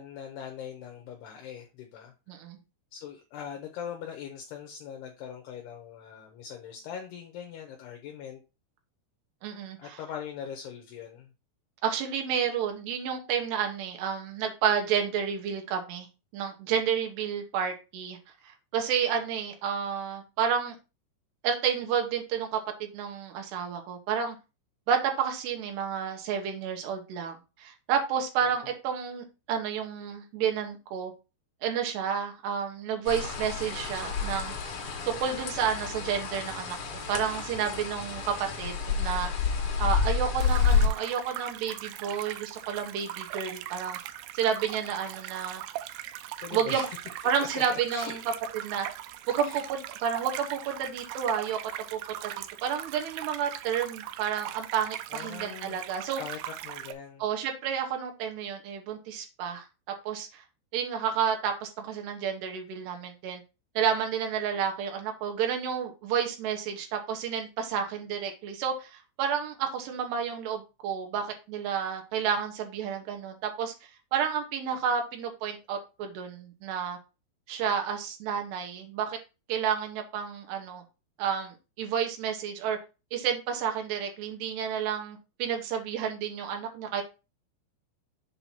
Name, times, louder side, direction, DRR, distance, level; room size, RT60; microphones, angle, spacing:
voice 1, 0.0-2.1 2.9-8.4 9.8-11.3 28.4-28.7 46.4-47.0 47.6-48.2 49.4-49.7 55.1-55.8 56.2-57.2, left 8 dB, 75° left, 2 dB, 2.6 m, -41 dB
voice 2, 2.3-2.6 9.4-10.0 11.8-16.1 16.3-18.2 18.4-20.8 21.4-24.4 24.9-31.1 31.6-34.7 35.1-36.8 37.1-39.3 39.8-44.0 44.3-45.6 46.5-46.8 47.2-48.2 48.5-48.9 49.3-51.6 51.9-52.3 52.6-56.2 57.2-59.7 60.1-60.4 60.7-63.4 63.8-73.7 74.1-77.0 77.5-79.2 79.5-80.8 81.2-82.8 83.1-87.0, right 7 dB, 75° right, 3 dB, 3.1 m, -30 dB
sound 1, 33.1-40.9, left 5 dB, 60° left, 2.3 m, -29 dB
sound 2, 40.4-56.9, right 13 dB, 90° right, 2.3 m, -40 dB
7.6 x 2.9 x 5.6 m, 0.29 s
omnidirectional pair, 5.3 m